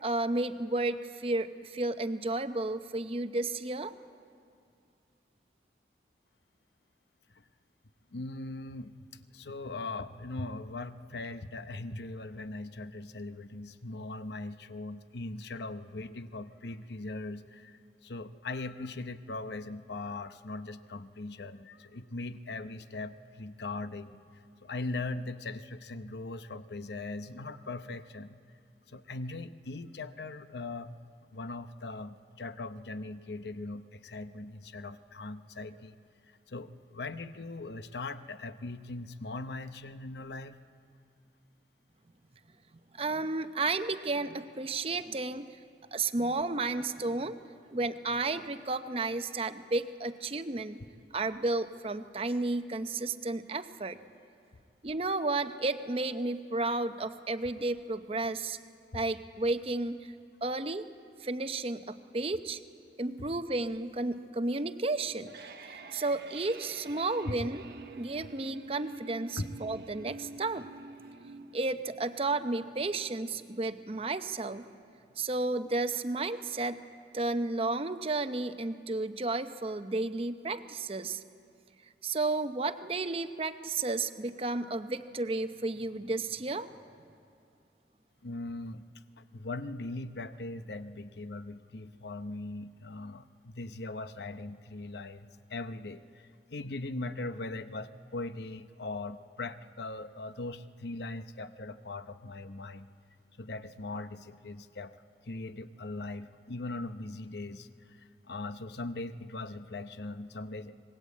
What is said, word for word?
uh, made work feel, feel enjoyable for you this year? Mm, so, uh, you know, work felt uh, enjoyable when I started celebrating small milestones instead of waiting for big results. So, I appreciated progress in parts, not just completion. So, it made every step rewarding. So, I learned that satisfaction grows from presence, not perfection. So, enjoying each chapter, uh, one of the chapter of the journey created, you know, excitement instead of anxiety. So, when did you uh, start appreciating small milestones in your life? Um, I began appreciating a small milestone when I recognized that big achievements are built from tiny, consistent effort. You know what? It made me proud of everyday progress, like waking early, finishing a page, improving con- communication. So each small win gave me confidence for the next time. It uh, taught me patience with myself. So this mindset turned long journey into joyful daily practices. So what daily practices become a victory for you this year? Mm, one daily practice that became a victory for me uh, this year was writing three lines every day. It didn't matter whether it was poetic or practical, uh, those three lines captured a part of my mind. So that small disciplines kept creative alive even on busy days. Uh, so some days it was reflection, some days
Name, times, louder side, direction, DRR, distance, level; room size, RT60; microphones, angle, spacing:
voice 1, 0.0-3.9 42.9-45.5 45.9-47.4 47.7-50.8 51.1-54.0 54.8-58.6 58.9-60.1 60.4-60.9 61.2-62.6 63.0-65.4 65.7-67.6 68.0-70.7 71.5-74.7 75.2-76.8 77.1-81.2 82.0-86.7, right 2 dB, 35° right, 10 dB, 0.7 m, -32 dB
voice 2, 8.1-28.4 28.9-31.0 31.3-36.0 36.3-40.6 63.2-63.3 67.3-67.5 69.4-69.5 88.2-88.8 89.2-102.9 103.4-105.0 105.2-110.7, left 2 dB, 75° left, 11 dB, 0.8 m, -40 dB
sound 1, 65.0-76.0, right 3 dB, 60° right, 1.2 m, -49 dB
25.5 x 20.0 x 8.4 m, 2.4 s
head